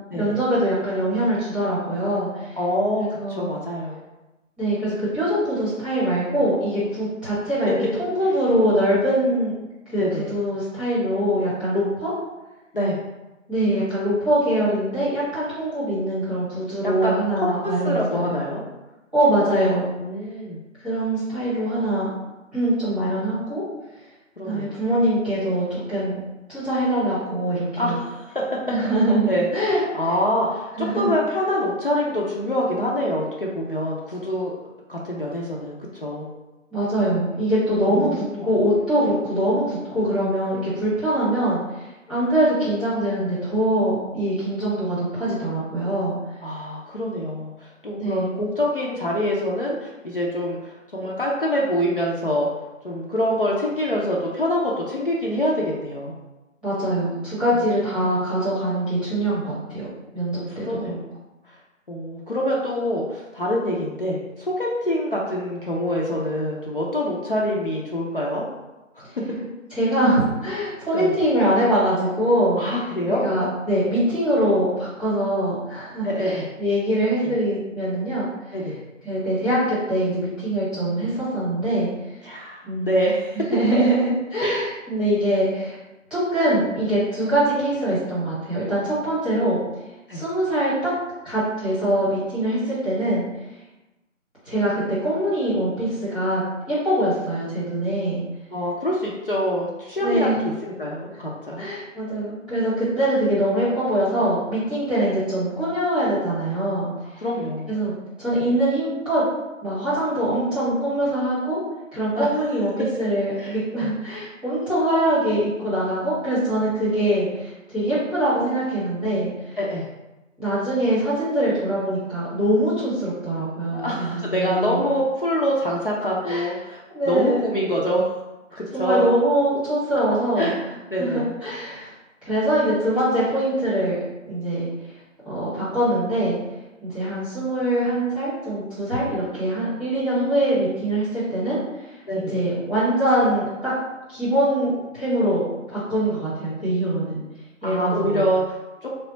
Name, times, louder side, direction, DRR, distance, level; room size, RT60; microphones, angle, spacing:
voice 1, 0.1-2.6 3.0-3.5 4.6-7.7 8.0-9.6 9.9-12.1 13.5-18.4 19.1-19.9 20.8-22.1 22.5-23.6 24.4-26.2 26.5-28.0 28.7-29.8 30.7-31.2 36.7-46.2 48.0-48.3 56.6-59.9 60.1-60.8 69.0-69.1 69.7-72.6 73.1-78.5 79.0-81.9 82.6-82.9 83.3-85.8 86.1-89.6 90.1-90.9 91.2-93.2 94.4-94.7 95.0-96.4 96.7-98.2 100.0-100.4 101.6-106.9 107.7-109.2 109.6-111.6 111.9-119.3 120.4-124.8 126.3-126.5 126.9-127.4 128.7-130.5 131.0-131.9 132.2-134.0 134.3-134.7 135.2-136.4 136.8-141.9 142.1-143.7 144.1-147.2 147.6-148.3, right 1 dB, 5° right, -13 dB, 0.9 m, -23 dB
voice 2, 2.6-4.0 10.0-10.3 12.7-13.0 16.8-18.6 20.0-20.6 24.4-24.8 27.8-28.6 29.3-34.5 34.9-36.3 37.9-38.5 46.4-52.5 52.8-56.2 58.0-58.2 60.6-61.2 61.5-61.6 61.9-68.4 69.0-69.1 70.9-71.1 72.6-73.4 76.0-76.5 78.5-78.8 82.2-83.5 84.4-84.7 90.1-90.2 98.5-101.6 107.2-107.7 112.2-112.3 113.4-113.9 119.6-119.9 123.7-128.1 128.5-129.1 130.4-131.4 142.1-142.4 147.6-148.9, equal, 45° left, -5 dB, 0.5 m, -25 dB
3.4 x 2.2 x 4.0 m, 1.0 s
figure-of-eight pair, 160°, 40 cm